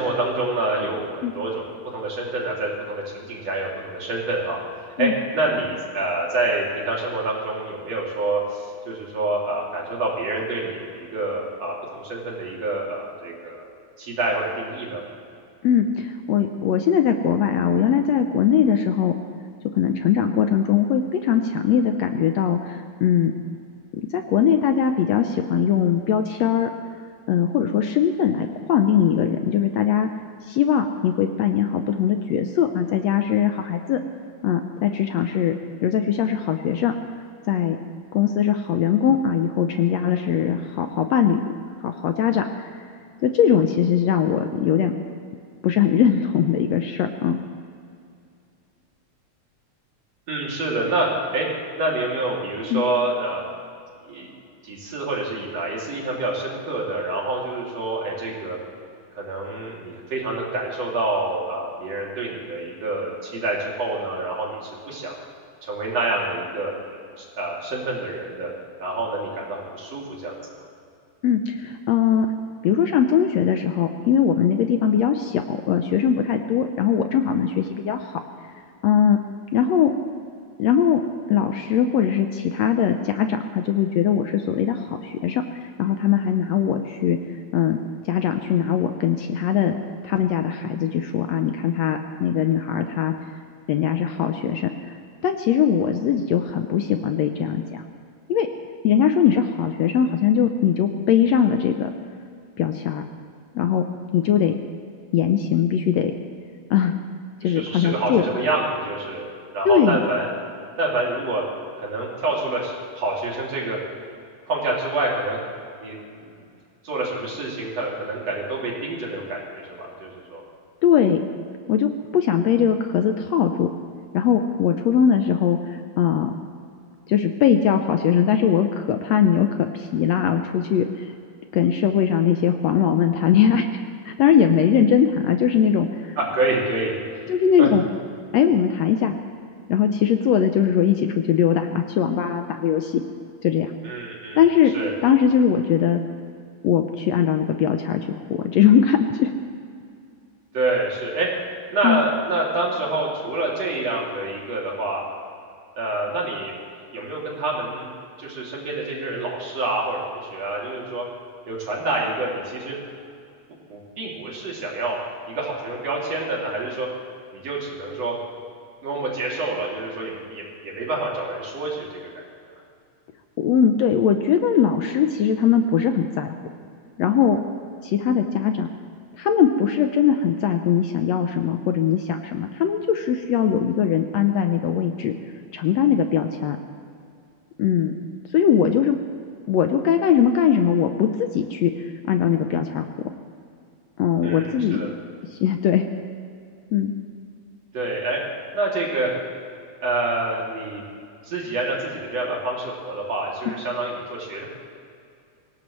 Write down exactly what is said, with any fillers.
生活当中呢，有很多种不同的身份啊，在不同的情境下有不同的身份啊。哎，那你呃在平常生活当中有没有说，就是说呃感受到别人对你一个啊、呃、不同身份的一个呃这个期待或者定义呢？嗯，我我现在在国外啊，我原来在国内的时候，就可能成长过程中会非常强烈的感觉到，嗯，在国内大家比较喜欢用标签儿，呃，或者说身份来框定一个人，就是大家希望你会扮演好不同的角色啊，在家是好孩子啊，在职场是，比如在学校是好学生，在公司是好员工啊，以后成家了是好好伴侣、好好家长，就这种其实是让我有点不是很认同的一个事儿啊。嗯，是的，那哎，那你有没有比如说呃几几次或者是以哪一次印象比较深刻的，然后就是说哎这个可能你非常的感受到呃别人对你的一个期待之后呢，然后你是不想成为那样的一个呃身份的人的，然后呢你感到很不舒服这样子。嗯，呃，比如说上中学的时候，因为我们那个地方比较小，呃，学生不太多，然后我正好呢学习比较好，嗯、然后然后老师或者是其他的家长，他就会觉得我是所谓的好学生，然后他们还拿我去，嗯，家长去拿我跟其他的他们家的孩子去说啊，你看他那个女孩儿，她人家是好学生，但其实我自己就很不喜欢被这样讲，因为人家说你是好学生，好像就你就背上了这个标签儿，然后你就得言行必须得啊，就是是好像做是个好学生的样子，就是，然后但对凡但凡如果可能跳出了好学生这个框架之外，可能你做了什么事情，可可能感觉都被盯着那种感觉是吧？就是说，对，我就不想被这个壳子套住。然后我初中的时候，啊、就是被叫好学生，但是我可叛逆又可皮啦，我出去跟社会上那些黄毛们谈恋爱，当然也没认真谈啊，就是那种啊，可以可以，就是那种，哎，我们谈一下，然后其实做的就是说一起出去溜达啊，去网吧打个游戏，就这样。嗯但嗯，是是。当时就是我觉得我不去按照那个标签儿去活，这种感觉。对，是，哎，那那当时候除了这样的一个的话，呃，那你有没有跟他们就是身边的这些人，老师啊或者同学啊，就是说有传达一个你其实不不并不是想要一个好学生标签的呢，还是说你就只能说默默接受了，就是说也也也没办法找人说去这个感觉。嗯，对，我觉得老师其实他们不是很在乎，然后其他的家长，他们不是真的很在乎你想要什么或者你想什么，他们就是需要有一个人安在那个位置，承担那个标签儿。嗯，所以我就是我就该干什么干什么，我不自己去按照那个标签儿活。嗯，我自嗯，是的。己对，嗯。对，哎，那这个，呃，你自己按照自己的这样的方式活的话，就是相当于你做学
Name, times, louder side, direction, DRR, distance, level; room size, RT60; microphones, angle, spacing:
voice 1, 0.0-4.6 5.0-13.7 14.0-15.0 50.3-51.1 51.3-51.5 51.8-53.4 54.1-54.3 54.6-58.6 59.1-65.2 65.6-66.7 67.2-68.5 68.8-70.4 107.4-110.3 110.8-111.4 111.8-113.8 114.5-115.4 115.8-116.4 116.8-120.4 136.2-136.9 137.6-137.7 143.8-144.4 144.7-145.0 150.5-151.3 151.7-155.0 155.8-156.5 156.9-161.0 161.5-162.8 163.7-165.0 165.3-166.9 167.3-168.2 168.8-172.5 194.2-194.9 197.7-198.2 198.5-199.1 199.8-200.8 201.3-204.5, right 2 dB, 55° right, -3 dB, 3.9 m, -27 dB
voice 2, 15.6-19.2 19.8-23.3 23.9-26.7 27.3-30.1 30.5-34.0 34.4-35.5 35.8-36.9 37.5-37.8 38.1-41.4 41.8-42.4 43.2-44.9 45.6-47.4 52.7-52.8 71.2-72.3 72.6-78.2 78.8-79.2 79.5-79.9 80.6-81.0 81.3-85.4 85.8-87.2 87.5-87.8 88.1-89.8 90.0-93.1 93.7-94.7 95.2-97.8 98.3-98.5 98.8-101.9 102.6-103.0 103.6-103.8 104.1-104.6 105.1-106.1 106.7-106.9 107.4-108.2 109.7-110.0 120.8-121.2 121.7-123.7 124.1-125.6 126.0-126.3 127.1-130.9 131.5-133.7 134.1-136.2 137.3-137.8 138.3-139.1 139.7-143.0 143.4-143.7 144.4-144.7 145.0-146.0 146.6-149.3 151.8-152.0 173.4-176.4 177.0-177.4 177.8-178.7 179.2-185.1 185.5-186.6 187.6-187.9 188.3-189.0 189.5-191.7 192.1-192.9 194.0-194.8 195.4-195.9 196.7-196.9 203.5-203.6, left 8 dB, 75° left, 6 dB, 1.8 m, -20 dB
24.0 x 17.5 x 3.2 m, 2.4 s
omnidirectional pair, 3.4 m